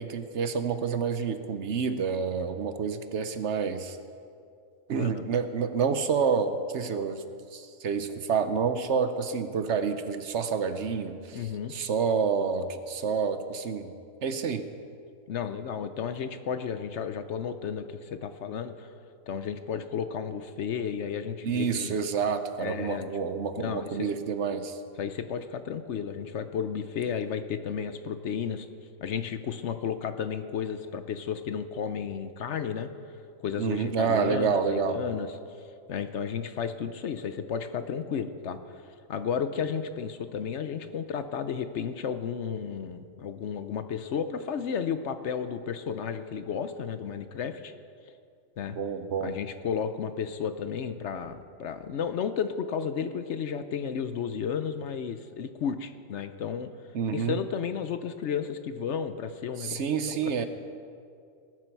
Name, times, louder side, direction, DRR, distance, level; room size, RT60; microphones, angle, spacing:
voice 1, 0.0-4.0 4.9-7.2 7.5-13.9 14.2-14.7 21.4-24.8 33.6-35.0 48.7-49.4 56.9-57.4 59.6-60.5, right 6 dB, 65° right, 9 dB, 1.0 m, -28 dB
voice 2, 5.0-5.4 11.3-11.7 15.3-18.9 19.3-21.9 22.6-23.1 23.5-24.1 25.0-28.7 29.0-32.9 33.4-35.3 35.9-38.8 39.1-47.7 48.6-48.8 49.2-56.7 57.1-60.5, left 7 dB, 65° left, 10 dB, 0.9 m, -33 dB
19.5 x 11.0 x 4.6 m, 2.4 s
omnidirectional pair, 1.4 m